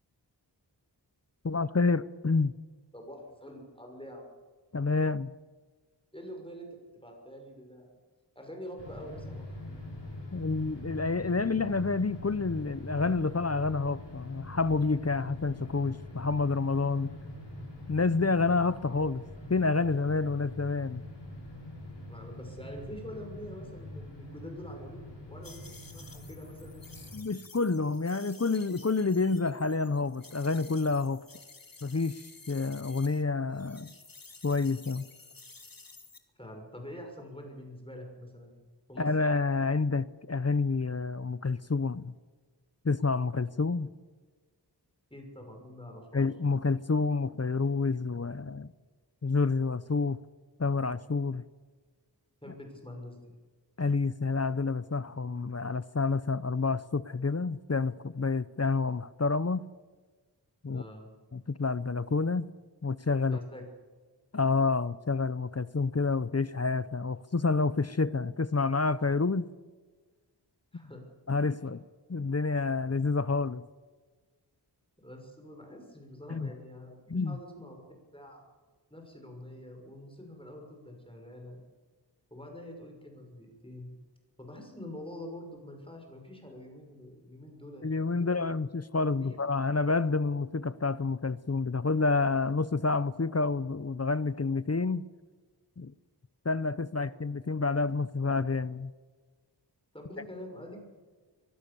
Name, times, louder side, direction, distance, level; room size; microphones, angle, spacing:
voice 1, 1.4-2.5 4.7-5.3 10.3-17.1 17.9-21.1 27.1-31.2 31.8-32.2 32.5-33.9 34.4-35.0 39.0-42.1 42.8-43.9 46.1-48.7 49.2-50.2 50.6-51.4 53.8-59.6 60.6-60.8 61.3-62.5 62.8-63.4 64.3-69.5 71.3-71.8 72.1-73.6 76.3-76.5 77.1-77.4 87.8-95.0 95.8-95.9 96.4-98.9, left 4 dB, 35° left, 0.7 m, -28 dB
voice 2, 2.9-4.3 6.1-6.7 7.0-7.9 8.3-9.5 22.1-25.0 25.3-26.8 36.4-38.6 38.9-39.1 45.1-46.3 52.4-53.2 60.7-61.1 63.2-63.6 70.7-71.0 71.6-71.7 75.0-77.8 78.1-78.4 78.9-81.6 82.3-83.9 84.4-88.4 89.2-89.4 97.0-97.1 99.9-101.0, left 1 dB, 15° left, 6.1 m, -45 dB
sound 1, 8.8-27.2, left 1 dB, 85° left, 7.4 m, -44 dB
sound 2, 25.4-33.2 33.5-36.2, left 3 dB, 55° left, 2.1 m, -52 dB
24.0 x 18.5 x 7.0 m
wide cardioid pair, 45°, 42 cm